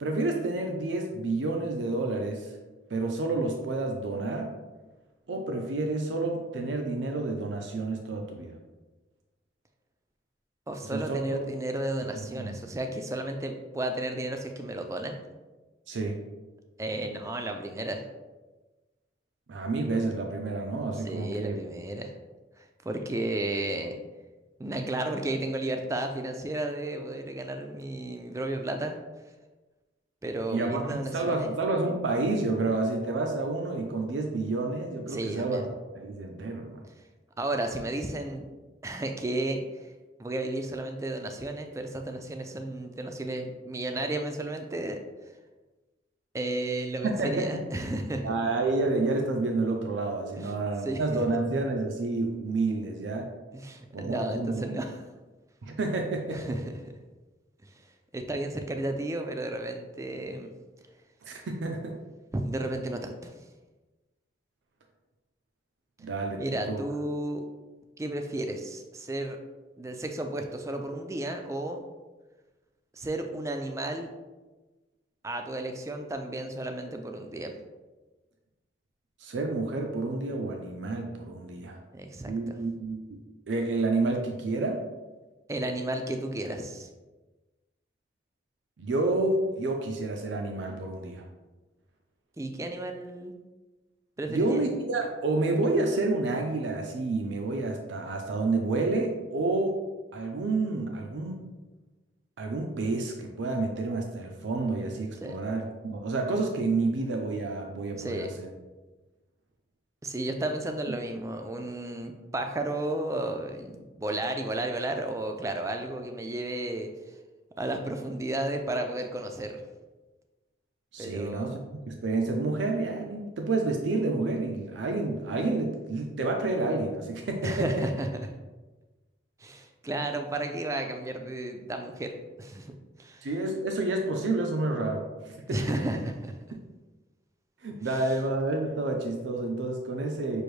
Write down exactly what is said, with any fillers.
¿Prefieres tener diez billones de dólares, pero solo los puedas donar? ¿O prefieres solo tener dinero de donaciones toda tu vida? O O sea, solo tener solo... dinero de donaciones. O sea, que solamente pueda tener dinero si es que me lo donan. Sí. Eh, no, la primera. A mil veces la primera, ¿no? Así como Sí, la que... primera. Porque, na, claro, porque ahí tengo libertad financiera de poder ganar mi, mi propia plata. Pero Y pedir aparte salvas, donaciones, salvas un país, yo creo. Así te vas a uno y con diez billones, yo creo que sí, salvas también. un país entero, ¿no? Ahora, si me dicen que voy a vivir solamente de donaciones, pero esas donaciones son donaciones millonarias mensualmente, eh, lo pensaría. Ahí ya, ya le estás viendo el otro lado, así, no, no, no, unas Sí. donaciones así humildes, ¿ya? No, Como, entonces no. como... Está bien ser caritativo, pero de repente, de repente no tanto. Dale, te Mira, toca. ¿tú qué prefieres? ¿Ser del sexo opuesto solo por un día o ser un animal a tu elección también solamente por un día? Ser mujer por un día o animal por un día. Exacto. Mm, El, el animal que quiera. El animal que tú quieras. Yo, yo quisiera ser animal por un día. ¿Y qué animal Yo preferirías? diría, o me voy a hacer un águila así, y me voy hasta, hasta donde vuele, o algún, algún, algún pez que pueda meterme hasta el fondo y así Sí, explorar. O sea, cosas que en mi vida voy a, voy a poder sí. hacer. Sí, yo estaba pensando en lo mismo. Un pájaro, eh, volar y volar y volar, o claro, algo que me lleve a las profundidades para poder conocer. Sí, ¿no? Pero Experiencia de mujer, ya, te puedes vestir de mujer y alguien, alguien te va a traer a alguien, así que... claro, ¿para qué va a cambiar de la mujer? Sí, es- eso ya es posible, eso no es raro. Dale, va, eso estaba chistoso. Entonces, con ese,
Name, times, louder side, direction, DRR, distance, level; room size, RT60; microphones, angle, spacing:
voice 1, 0.0-2.5 2.9-4.5 5.3-8.6 10.9-11.4 12.1-12.6 15.9-16.2 19.5-21.5 30.5-35.6 36.0-36.8 47.0-47.6 48.2-53.3 53.9-54.6 55.6-56.6 61.2-62.0 66.0-66.8 79.2-81.8 82.3-84.8 88.8-91.2 94.3-99.8 100.1-101.5 102.4-108.5 120.9-127.8 133.2-135.9 137.6-140.4, right 2 dB, 80° right, 2 dB, 0.5 m, -29 dB
voice 2, 10.7-15.2 16.8-18.1 20.9-22.1 22.6-24.0 24.6-29.0 30.2-31.5 35.1-35.7 37.4-38.5 38.8-39.6 40.2-45.0 46.3-48.3 50.4-50.5 50.8-51.4 53.5-55.0 56.3-56.9 57.6-57.7 58.1-60.5 62.3-63.4 66.4-67.4 68.0-69.4 69.8-71.8 72.9-74.1 75.2-77.5 81.9-82.6 85.5-86.9 92.4-93.4 94.2-94.7 105.2-105.4 108.0-108.3 110.0-116.9 117.6-119.6 121.0-121.6 127.4-128.1 129.4-132.1 132.4-132.7 133.0-133.3 135.5-136.3 137.9-138.1, right 1 dB, 15° right, 5 dB, 0.3 m, -33 dB
6.2 x 2.6 x 3.1 m, 1.2 s
head